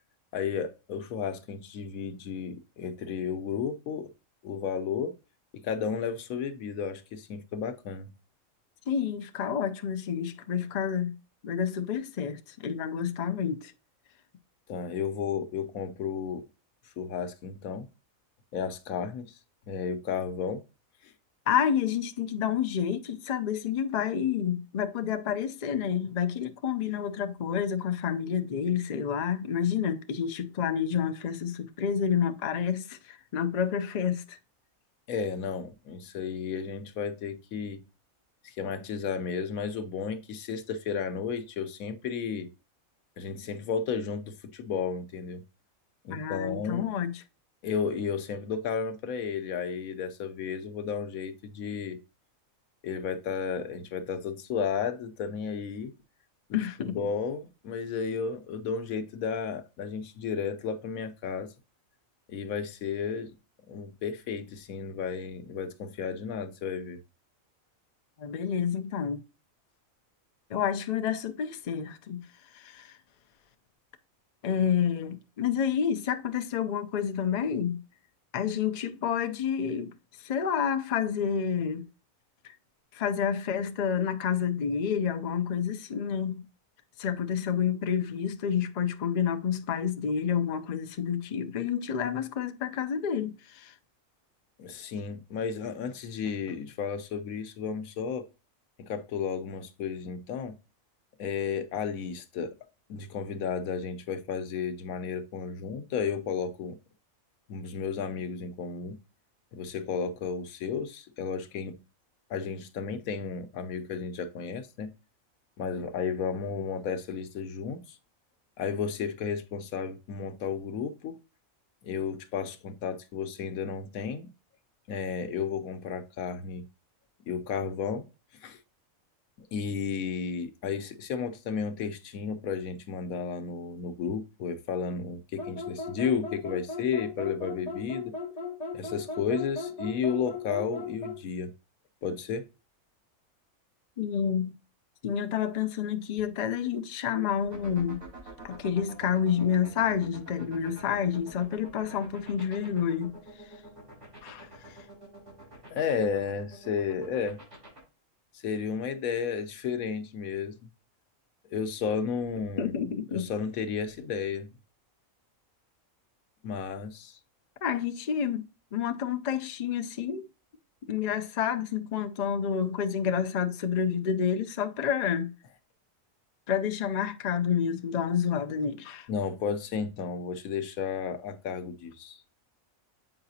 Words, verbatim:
Aí o churrasco a gente divide entre o grupo, o valor, e cada um leva sua bebida. Eu acho que assim fica bacana. Sim, ficar ótimo, assim, acho que vai ficar, vai dar super certo. Ele vai gostar muito. Tá, eu vou, eu compro churrasco então, é as carnes, é, e o carvão. Ah, e a gente tem que dar um jeito de saber se ele vai, vai poder aparecer, né? Vai que ele combina outra coisa com a família dele, sei lá. Imagina, a gente planeja uma festa surpresa, ele não aparece na própria festa. É, não, isso aí a gente vai ter que esquematizar mesmo, mas o bom é que sexta-feira à noite eu sempre, a gente sempre volta junto do futebol, entendeu? Ah, então Então, ótimo. eu, e eu sempre dou carona pra ele, aí dessa vez eu vou dar um jeito de, ele vai estar, a gente vai estar todo suado, tá nem aí, do futebol, mas aí eu, eu dou um jeito da, da gente ir direto lá pra minha casa, e vai ser um perfeito, assim, não vai, não vai desconfiar de nada, você vai ver. Ah, beleza, então. Eu acho que vai dar super certo. É, mas aí, se acontecer alguma coisa também, a gente pode, sei lá, fazer, fazer a festa na casa dele, alguma coisa assim, né? Se acontecer algum imprevisto, a gente pode combinar com os pais dele, alguma coisa assim do tipo, e a gente leva as coisas para casa dele. Sim, mas a- antes de, de falar sobre isso, vamos só recapitular algumas coisas então. É, a lista de convidados a gente vai fazer de maneira conjunta, eu coloco um dos meus amigos em comum, você coloca os seus. É lógico que a gente também tem um amigo que a gente já conhece, né? Mas aí vamos montar essa lista juntos. Aí você fica responsável por montar o grupo. Eu te passo os contatos que você ainda não tem. É, eu vou comprar carne e o carvão. E aí c- você monta também um textinho para a gente mandar lá no, no grupo, eh, falando o que que a gente decidiu, o que que vai ser, para levar bebida, essas coisas, e o local e o dia. Pode ser? Sim, sim, eu tava pensando aqui até da gente chamar um, aqueles carros de mensagem, de telemensagem, só para ele passar um pouquinho de vergonha. É, cê- é, seria uma ideia diferente mesmo. Eu só não, eu só não teria essa ideia, mas Ah, a gente monta um textinho assim, engraçado, assim, contando coisa engraçada sobre a vida dele, só pra, pra deixar marcado mesmo, dar uma zoada nele. não, pode ser então. Vou te deixar a cargo disso.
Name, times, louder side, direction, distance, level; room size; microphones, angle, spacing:
voice 1, 0.3-4.1 4.4-5.2 5.5-8.1 14.7-16.4 17.0-17.9 18.5-19.4 19.7-20.6 21.0-21.1 35.1-37.8 38.4-42.5 43.2-45.4 46.0-46.9 47.6-52.0 52.8-55.9 56.8-61.5 62.3-63.3 63.7-67.0 94.6-98.2 98.8-100.5 101.2-102.5 102.9-106.8 107.5-109.0 109.5-111.8 112.3-114.9 115.6-118.0 118.6-121.2 121.8-124.3 124.9-126.6 127.3-128.1 128.4-128.6 129.4-138.1 138.7-141.5 142.0-142.4 155.7-157.4 158.3-160.6 161.5-164.5 166.4-167.2 179.1-182.2, left 6 dB, 90° left, 1.2 m, -33 dB
voice 2, 8.9-11.2 11.4-13.7 21.5-34.4 46.1-47.2 56.5-57.0 68.2-69.2 70.5-72.3 72.5-73.0 74.4-77.8 78.3-79.9 80.2-81.9 82.4-82.6 82.9-86.5 87.0-93.7 144.0-144.5 145.0-148.0 148.4-153.1 154.2-154.8 162.6-163.3 167.6-168.4 168.7-170.2 170.9-175.3 176.5-179.1, left 8 dB, 50° left, 0.5 m, -29 dB
sound 1, 135.4-141.2, left 4 dB, 35° left, 0.8 m, -36 dB
sound 2, 147.4-157.8, right 2 dB, 60° right, 4.3 m, -46 dB
7.8 x 4.8 x 2.7 m
omnidirectional pair, 1.4 m